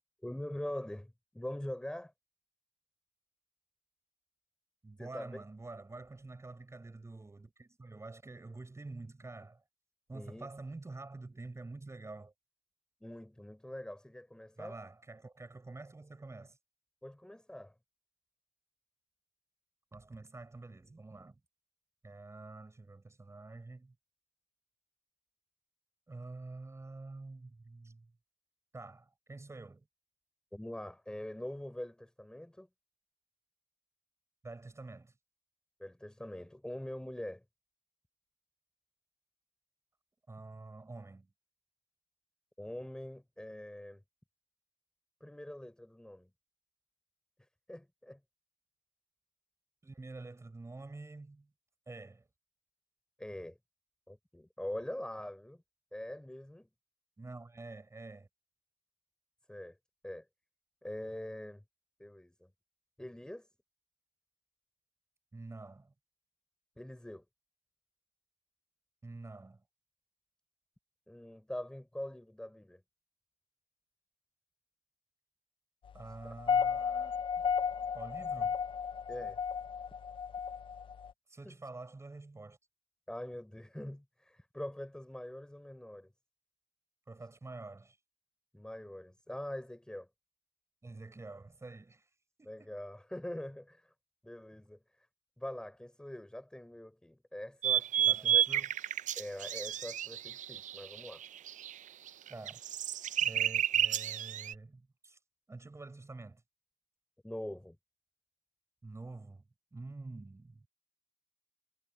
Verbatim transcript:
Oi, meu brother. Vamos jogar? Você tá Bora, bem? mano, bora. Bora continuar aquela brincadeira do, do Quem Sou Eu. Acho que eu gostei muito, cara. Nossa, Sim, passa muito rápido o tempo, é muito legal. muito, muito legal. Você quer Vai começar? lá, quer, quer que eu comece ou você começa? Pode começar. Posso começar? Então, beleza, vamos lá. É, deixa eu ver o personagem. Ah, tá, quem sou eu? Vamos lá. É Novo ou Velho Testamento? Velho Testamento. Velho Testamento. Homem ou mulher? Ah, homem. Homem. É... Primeira letra do nome. Primeira letra do nome é. É. Ok. Olha lá, viu? É mesmo? Não, é, é. Certo. É. É. Beleza. Elias? Não, Eliseu. não. Hum, tava em qual livro da Bíblia? Ah, qual livro? É. Se eu te falar, eu te dou a resposta. Ai, meu Deus. Profetas maiores ou menores? Profetas Maiores. Maiores. Ah, Ezequiel. Ezequiel, isso aí. Legal. Beleza. Vai lá, quem sou eu? Já tenho o meu aqui. Essa eu acho que Já você vai. pensou? É, essa eu acho que vai ser difícil, mas vamos lá. Tá. É, é, Antigo ou Velho Testamento? Novo. Novo? Hum.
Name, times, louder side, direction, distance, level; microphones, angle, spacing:
voice 1, 0.2-2.1 5.0-5.4 10.1-10.5 13.0-14.8 17.0-17.7 30.5-32.7 35.8-37.4 42.6-44.0 45.2-46.3 47.7-48.2 53.2-53.6 54.1-55.6 55.9-56.7 59.5-59.8 60.0-60.2 60.8-61.6 62.0-62.5 63.0-63.5 66.8-67.2 71.1-72.8 79.1-79.4 81.4-81.5 83.1-86.1 88.5-90.1 92.4-93.9 94.2-94.8 95.4-98.4 99.2-101.2 107.2-107.8, left 1 dB, 5° left, 4.9 m, -43 dB
voice 2, 4.8-9.6 10.1-12.3 14.6-16.6 19.9-21.4 22.0-23.9 26.1-28.1 28.7-29.8 34.4-35.1 40.3-41.3 49.8-51.5 51.9-52.3 57.2-58.3 65.3-65.9 69.0-69.6 75.9-77.5 77.8-78.6 81.3-82.6 87.1-88.0 90.8-92.1 92.4-92.8 98.1-98.7 102.3-102.6 103.2-105.2 105.5-106.4 108.8-109.4 109.7-110.7, right 3 dB, 15° right, 5.6 m, -48 dB
sound 1, 76.2-81.1, left 6 dB, 30° left, 0.5 m, -33 dB
sound 2, 97.6-101.7 102.1-104.5, right 10 dB, 45° right, 0.5 m, -31 dB
cardioid pair, 110°, 17 cm